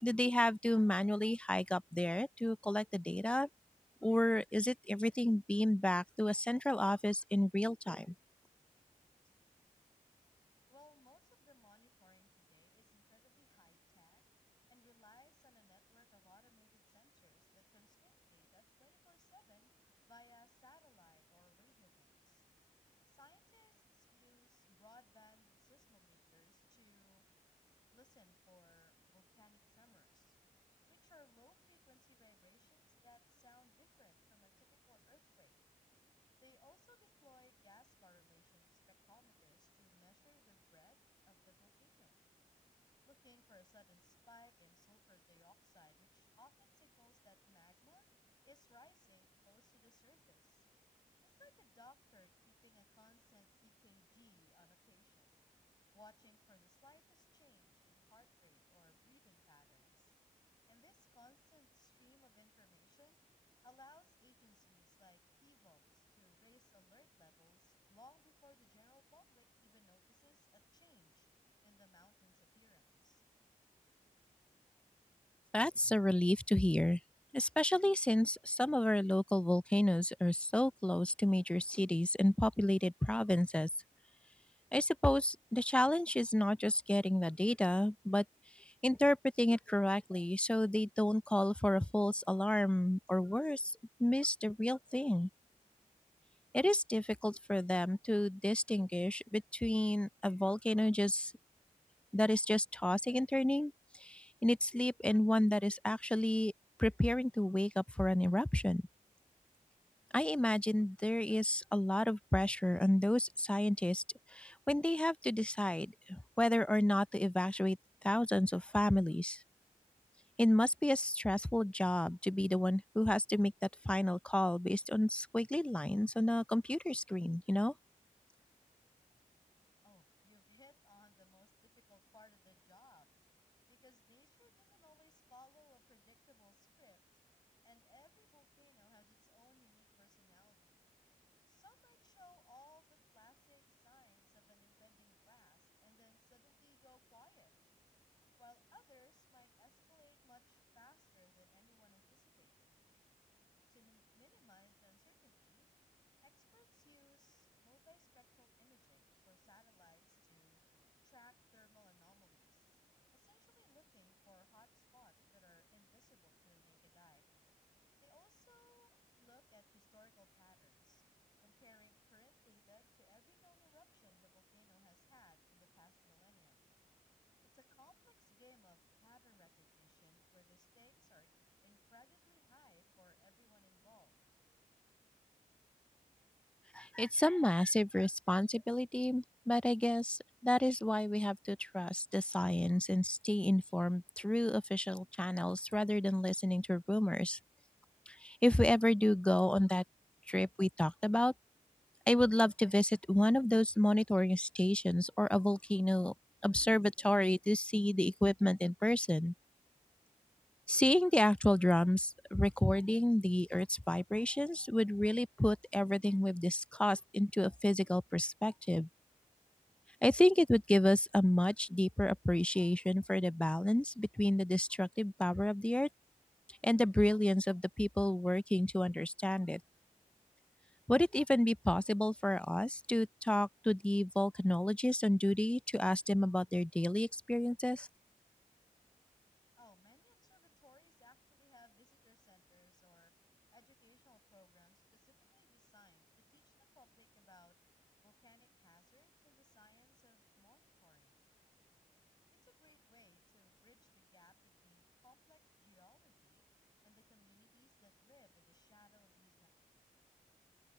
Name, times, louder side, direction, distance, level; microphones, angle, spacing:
voice 1, 0.0-3.5 4.0-8.1 75.5-77.0 77.3-83.7 84.7-88.2 88.8-95.3 96.5-101.3 102.1-106.5 106.8-108.8 110.1-114.0 114.3-117.8 118.0-119.4 120.4-127.7 186.7-197.4 198.1-199.8 200.3-201.3 202.1-206.1 206.4-209.3 210.7-218.9 220.0-225.9 226.6-229.6 230.9-237.9, left 1 dB, 10° left, 0.5 m, -31 dB
voice 2, 10.7-14.2 14.7-19.7 20.0-22.4 23.1-27.3 27.9-30.3 30.9-35.5 36.4-41.0 41.2-42.1 43.0-48.1 48.4-50.6 51.2-55.3 55.9-60.1 60.7-63.2 63.6-71.3 71.6-73.2 129.8-133.1 133.7-137.0 137.6-140.8 141.5-147.5 148.4-152.7 153.7-155.7 156.2-160.6 161.0-162.7 163.1-167.3 168.0-171.0 171.4-176.6 177.5-181.3 181.6-184.1 239.6-243.1 243.5-247.6 248.0-251.1 252.3-256.4 256.8-259.5, left 2 dB, 30° left, 5.1 m, -67 dB
wide cardioid pair, 75°, 14 cm